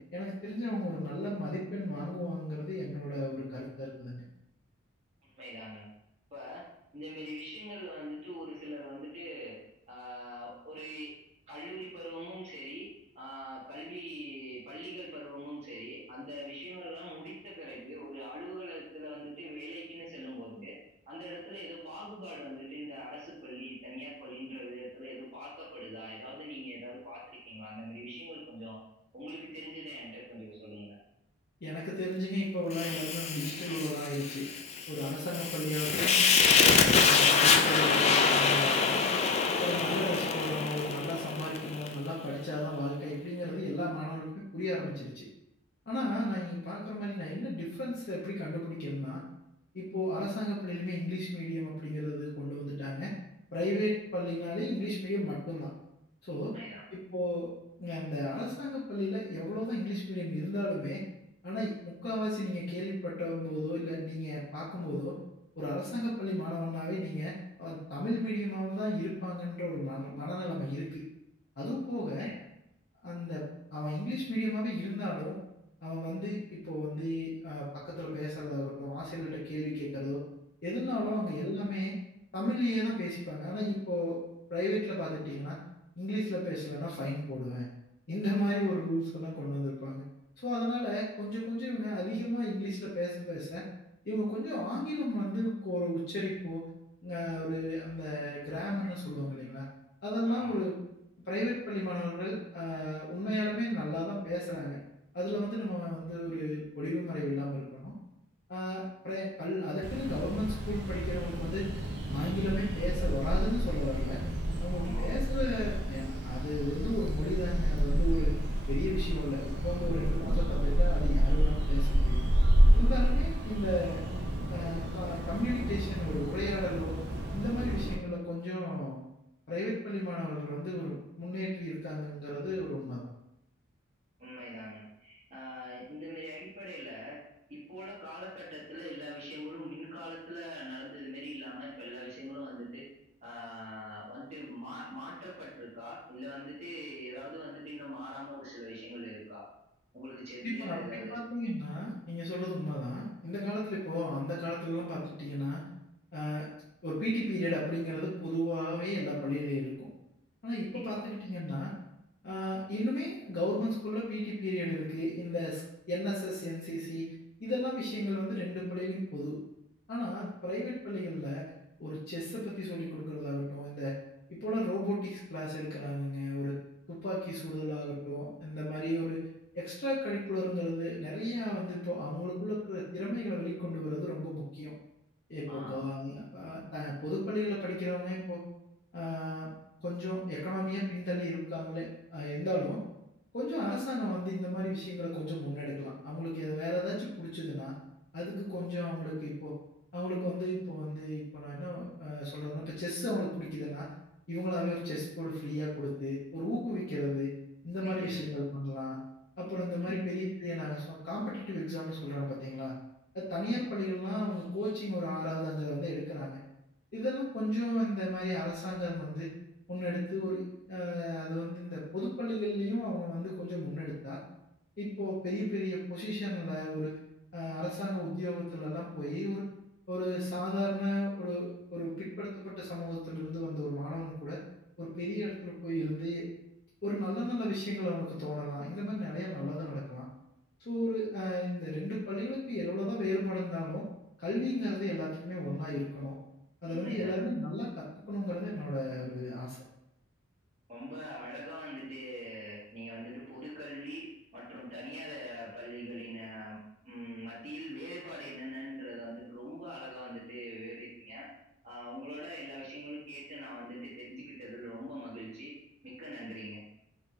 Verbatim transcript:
எனக்கு தெரிஞ்சு அவங்க ஒரு நல்ல மதிப்பெண் வாங்குவாங்கிறது என்னோட ஒரு கருத்தா இருக்குதுங்க. உண்மைதாங்க. இப்ப இந்த மாரி விஷயங்கள்ல வந்துட்டு ஒரு சிலர் வந்துட்டு, ஆ ஒரு கல்லூரி பருவமும் சரி, ஆ கல்வி பள்ளிகள் பருவமும் சரி, அந்த விஷயங்கள்லாம் முடித்த பிறகு ஒரு அலுவலகத்துல வந்துட்டு வேலைக்குன்னு செல்லும்போது, அந்த இடத்துல ஏதோ பாகுபாடு வந்துட்டு இந்த அரசு பள்ளி, தனியார் பள்ளின்ற விதத்துல ஏதோ பார்க்கப்படுதா? ஏதாவது நீங்க ஏதாவது பார்த்திருக்கீங்களா? அந்த மாரி விஷயங்கள் கொஞ்சம் உங்களுக்கு தெரிஞ்சத என்ட்ட கொஞ்சம் சொல்லுங்களேன். எனக்கு தெரிஞ்சுங்க இப்போலாம் எல்லாமே டிஜிட்டல் உலகம் ஆயிருச்சு. ஒரு அரசாங்க பள்ளியாகட்டும், ஒரு நல்ல சொல்லணும், நல்லா சம்பாதிக்கணும், நல்லா படிச்சா தான் வாழ்க்கை இப்படிங்கிறது எல்லா மாணவர்களுக்கும் புரிய ஆரம்பிச்சிருச்சு. ஆனா, நான் இங்க பார்க்குற மாரி நான் என்ன டிஃபரன்ஸ் எப்படி கண்டுபிடிக்கிறேன்னா, இப்போ அரசாங்க பள்ளியிலுமே இங்கிலீஷ் மீடியம் அப்படிங்கிறது கொண்டு வந்துட்டாங்க. பிரைவேட் பள்ளினாலே இங்கிலீஷ் மீடியம் மட்டும் தான். ஸோ, உண்மைதான். இப்போ அந்த அரசாங்க பள்ளியில எவ்வளோதான் இங்கிலீஷ் மீடியம் இருந்தாலுமே, ஆனா முக்காவாசி நீங்க கேள்விப்பட்டம்போதோ, இல்ல நீங்க பார்க்கும்போதோ, ஒரு அரசாங்க பள்ளி மாணவனாவே நீங்க அ தமிழ் மீடியமாவ தான் இருப்பாங்கன்ற ஒரு மன மனநிலைமை இருக்கு. அதுவும் போக உண்மைதான். அந்த அவன் இங்கிலீஷ் மீடியமாவே இருந்தாலும், அவன் வந்து இப்போ வந்து அ பக்கத்துல பேசுறதாகட்டும், ஆசிரியர்கள்ட்ட கேள்வி கேட்கிறதோ, எதுனாலும் அங்க எல்லாமே தமிழ்லயே தான் பேசிப்பாங்க. ஆனா இப்போ பிரைவேட்ல பார்த்துக்கிட்டீங்கன்னா, இங்கிலீஷ்ல பேசலன்னா ஃபைன் போடுவேன். இந்த மாரி ஒரு ரூல்ஸ் எல்லாம் கொண்டு வந்திருப்பாங்க. ஸோ அதனால கொஞ்சம் கொஞ்சம் இவங்க அதிகமா இங்கிலீஷ்ல பேச பேச, இவங்க கொஞ்சம் ஆங்கிலம் வந்து ஒரு உச்சரிப்போ, அ ஒரு அந்த கிராமர்ன்னு சொல்லுவாங்க இல்லைங்களா? அதெல்லாம் ஆமா. ஒரு பிரைவேட் பள்ளி மாணவர்கள் அ உண்மையாலுமே நல்லா தான் பேசுறாங்க. அதுல வந்து நம்ம வந்து ஒரு ஒளிவு மறைவு இல்லாம இருக்கணும். ஆ பிர கல் அதுக்குன்னு கவர்மெண்ட் ஸ்கூல் படிக்கிறவங்களுக்கு வந்து ஆங்கிலமே பேச வராதுன்னு சொல்ல வரல. அவங்க ஆமா. பேசுற எ அது வந்து ஒரு மொழி தாங்க. அது வந்து ஒரு பெரிய விஷயம் இல்ல. உட்கார்ந்து ஒரு ரெண்டு மாசம் கத்துக்கிட்டா அது யாரு வேணாலும் பேச முடியும். இருந்தாலுமே இந்த அ க கம்யூனிகேஷன் ஒரு உரையாடலோ, இந்த மாரி விஷயங்கள்ல கொஞ்சம் பிரைவேட் பள்ளி மாணவர்கள் வந்து ஒரு முன்னேறி இருக்காங்கங்கிறது ஒரு உண்மதான். உண்மைதாங்க. ஆ இந்த மாரி அடிப்படையில, இப்போ உள்ள காலகட்டத்துல எல்லா விஷயங்களும் மின்காலத்துல நடந்தது மாரி இல்லாம, இப்ப எல்லா விஷயங்களும் வந்துட்டு, ஆ வந்துட்டு மா மாற்றப்பட்டிருக்கா? இல்ல வந்துட்டு ஏதாவது வந்துட்டு இன்னும் மாறாம ஒரு சில விஷயங்கள் இருக்கா? உங்களுக்கு தெரிஞ்சு கண்டிப்பா. அப்படி ஏதாவது? பார்த்தீங்கன்னா, நீங்க சொல்றது உண்மதான். இந்த காலத்துல இப்போ அந்த காலத்துலலாம் பார்த்துக்கிட்டீங்கன்னா, அ ஒரு பிடி பீரியட் அப்படிங்கிறது பொதுவாவே எல்லா பள்ளியிலயும் இருக்கும். ஆனா இப்ப கண்டிப்பா. பார்த்துக்கிட்டீங்கன்னா, அ இன்னுமே கவர்மெண்ட் ஸ்கூல்ல பிடி பீரியட் இருக்கு. இந்த ஸ் என்எஸ்எஸ், என்சிசி இதெல்லாம் விஷயங்கள் வந்து ரெண்டு பள்ளியிலயும் பொது. ஆனா பிரைவேட் பள்ளிகள்ல ஒரு செஸ்ஸ பத்தி சொல்லிக் குடுக்கிறதாகட்டும், இந்த இப்போலாம் ரோபோட்டிக்ஸ் கிளாஸ் எடுக்குறாங்கங்க. ஒரு துப்பாக்கி சுடுதல் ஆகட்டும், இந்த மாரி ஒரு எக்ஸ்ட்ரா கரிக்குலர்ங்கிறது நெறையா வந்து இப்போ அவங்களுக்குள்ள இருக்கிற திறமைகள வெளிக்கொண்டு வரது ரொம்ப முக்கியம். இப்போ க ஆ. அ த பொது பள்ளிகள்ல படிக்கிறவங்க இப்போ ஆ கொஞ்சம் எக்கனாமியா பின்தள்ளி இருக்காங்களே அ இருந்தாலும், கொஞ்சம் அரசாங்கம் வந்து இந்த மாரி விஷயங்கள கொஞ்சம் முன்னெடுக்கலாம். அவங்களுக்கு வேற ஏதாச்சும் புடிச்சதுன்னா, அதுக்கு கொஞ்சம் அவங்களுக்கு இப்போ அவங்களுக்கு வந்து இப்போ வந்து இப்போ நான் என்ன அ சொல்றேன்னா, இப்போ செஸ் அவங்களுக்கு பிடிக்குதுன்னா, இவங்களாவே ஒரு செஸ் போர்டு ஃப்ரீயா குடுத்து, ஒரு ஊக்குவிக்கிறது, இந்த மாரி ஊக்குவிக்கிறது. விஷயங்கள் பண்ணலாம். அப்புறம் இந்த மாரி ம். பெரிய பெரிய நாங்க சொ காம்படிட்டிவ் எக்ஸாம்னு சொல்றாங்க பார்த்தீங்களா? அது தனியார் பள்ளிகள்லாம் அவங்க கோச்சிங் ஒரு ஆறாவது, அஞ்சாவது வந்து எடுக்குறாங்க. இதெல்லாம் கொஞ்சம் இந்த மாரி அரசாங்கம் வந்து முன்னெடுத்து ஒரு அ அது வந்து இந்த பொது பள்ளிகள்லயும் அவங்க வந்து கொஞ்சம் முன்னெடுத்தா, இப்போ பெரிய பெரிய பொசிஷன்ல ஒரு அ அரசாங்க உத்தியோகத்துலலாம் போயி ஒரு ஒரு சாதாரண ஒரு ஒரு பிற்படுத்தப்பட்ட சமூகத்திலிருந்து வந்த ஒரு மாணவன் கூட ஒரு பெரிய இடத்துல போய் இருந்து ஒரு நல்ல நல்ல விஷயங்கள் அவனுக்கு தோணலாம். இந்த மாரி நெறைய நல்லது நடக்கலாம். ஸோ ஒரு அ இந்த ரெண்டு பள்ளிகளுக்கும் எவ்வளோதான் வேறுபாடு இருந்தாலும், கல்விங்கிறது எல்லாத்துக்குமே ஒண்ணா இருக்கணும். அத வந்து உண்மைதாங்க. எல்லாருமே நல்லா கத்துக்கணுங்கிறது என்னோட ஒரு ஆசை. ரொம்ப அழகா வந்துட்டு நீங்க வந்துட்டு பொதுக்கல்வி மற்றும் தனியார் அஹ், பள்ளிகளின் அஹ், ம், மத்தியில் வேறுபாடு என்னென்னன்றத வந்துட்டு ரொம்ப அழகா வந்துட்டு விவரித்தீங்க. ஆ, உங்களோட எல்லா விஷயங்களும் கேட்டு நான் வந்துட்டு தெரிஞ்சுக்கிட்டதில் ரொம்ப மகிழ்ச்சி. மிக்க நன்றிங்க.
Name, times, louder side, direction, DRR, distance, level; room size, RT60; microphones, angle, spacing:
voice 1, 0.1-4.2 31.6-34.4 34.9-36.2 36.5-39.1 39.6-45.2 45.9-49.2 49.7-53.1 53.5-55.7 56.2-56.5 56.9-57.5 57.8-61.0 61.4-65.2 65.6-71.0 71.6-72.3 73.0-73.4 73.7-75.4 75.8-80.2 80.6-81.9 82.3-84.2 84.5-85.6 86.0-87.7 88.1-90.0 90.4-93.6 94.0-96.7 97.0-99.6 100.0-100.7 101.2-104.8 105.1-107.9 108.5-111.7 112.1-114.2 114.6-118.3 118.7-122.2 122.7-124.0 124.5-127.0 127.3-129.0 129.5-133.1 150.4-155.7 156.1-156.5 156.8-159.9 160.4-161.7 162.2-165.6 165.9-167.1 167.4-169.4 169.9-171.5 171.8-173.9 174.3-176.5 176.9-179.3 179.5-184.7 185.3-188.4 188.9-189.5 189.8-192.8 193.3-197.7 198.1-199.5 199.9-203.9 204.3-207.3 207.6-209.0 209.4-212.7 213.1-216.4 216.9-219.3 219.7-220.4 220.7-224.2 224.8-227.0 227.3-229.4 229.9-234.4 234.8-236.3 236.8-240.1 240.6-243.8 244.2-246.1 246.6-249.6, left 1 dB, 50° left, -7 dB, 0.8 m, -35 dB
voice 2, 5.2-5.8 6.3-6.6 6.9-9.5 9.9-11.1 11.5-12.9 13.1-20.7 21.1-28.8 29.1-31.0 56.5-56.8 72.2-72.3 81.0-81.1 88.5-88.6 100.3-100.6 114.7-115.1 134.2-137.2 137.5-142.8 143.2-149.4 149.9-151.2 160.7-161.0 185.5-185.8 198.5-198.6 207.8-208.2 209.8-210.0 246.7-247.1 250.7-254.0 254.3-256.6 256.8-261.3 261.6-265.5 265.8-266.6, equal, 35° right, -7 dB, 1.3 m, -43 dB
Fire, 32.7-41.9, left 5 dB, 30° left, 0.3 m, -26 dB
sound 1, 109.8-127.9, equal, 55° right, 0.7 m, -29 dB
5.5 x 3.4 x 2.7 m, 0.83 s
head